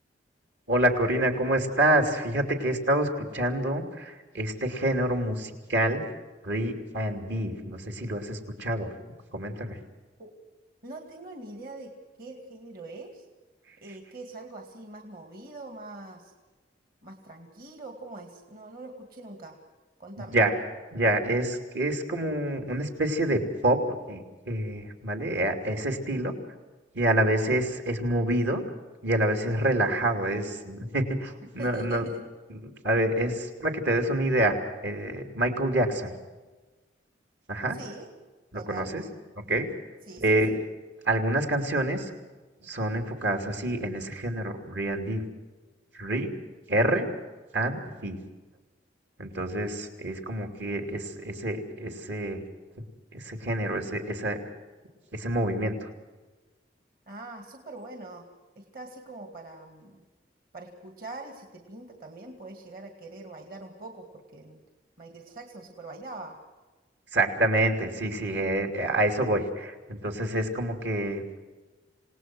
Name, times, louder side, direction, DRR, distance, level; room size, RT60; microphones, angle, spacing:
voice 1, 0.7-6.0 6.4-8.9 9.3-9.8 20.2-20.6 20.9-23.8 24.1-26.3 26.9-28.6 29.0-32.1 32.5-36.1 37.5-37.8 38.7-39.0 39.5-39.7 40.2-40.5 41.0-42.1 42.6-45.2 45.9-46.3 46.7-47.1 47.5-48.2 49.2-52.4 53.1-54.4 55.1-55.9 67.1-71.2, right 1 dB, 70° right, 4 dB, 3.1 m, -27 dB
voice 2, 10.8-11.9 12.2-13.2 13.8-16.3 17.0-19.6 20.0-20.4 31.6-32.3 37.7-38.1 38.5-38.9 40.1-40.2 40.5-40.6 57.1-58.3 58.6-60.0 60.5-64.6 65.0-66.4, right 2 dB, 50° right, 4 dB, 2.2 m, -43 dB
28.0 x 18.0 x 6.3 m, 1.2 s
head